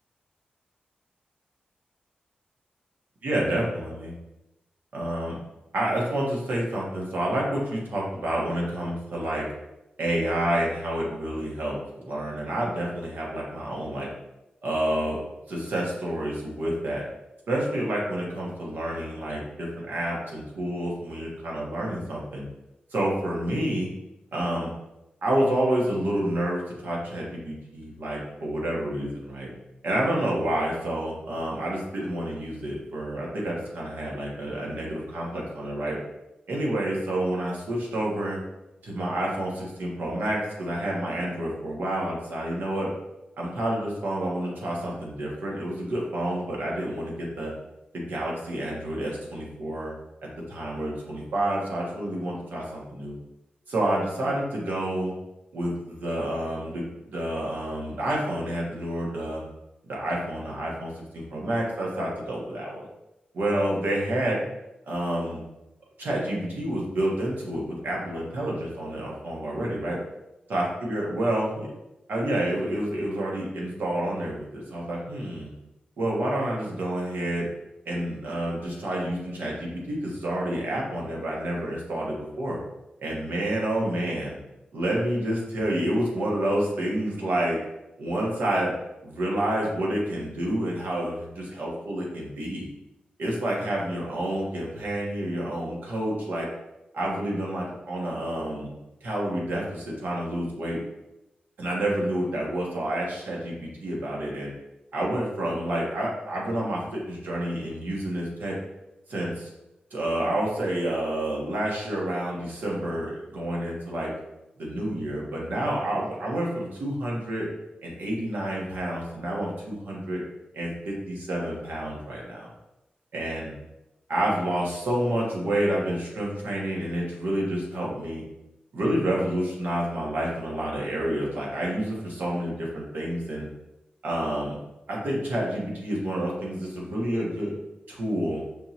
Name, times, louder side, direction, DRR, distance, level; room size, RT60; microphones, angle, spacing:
voice 1, 3.2-4.1 4.9-5.4 5.7-9.4 10.0-14.1 14.6-15.2 15.5-17.0 17.5-22.4 22.9-23.9 24.3-24.7 25.2-29.5 29.8-36.0 36.5-38.4 38.8-42.9 43.4-47.5 47.9-49.9 50.5-53.2 53.7-55.1 55.5-59.4 59.9-62.8 63.3-64.4 64.9-65.4 66.0-70.0 70.5-71.7 72.1-75.5 76.0-77.4 77.9-82.6 83.0-84.4 84.7-87.6 88.0-88.7 89.0-92.7 93.2-96.5 96.9-98.7 99.0-100.8 101.6-104.5 104.9-108.6 109.1-109.5 109.9-114.1 114.6-117.5 117.8-120.2 120.5-122.5 123.1-123.5 124.1-128.2 128.7-133.5 134.0-134.6 134.9-137.5 137.9-138.4, right 1 dB, 80° right, -3 dB, 1.2 m, -29 dB
5.4 x 3.0 x 2.8 m, 0.94 s
wide cardioid pair, 160°, 3 cm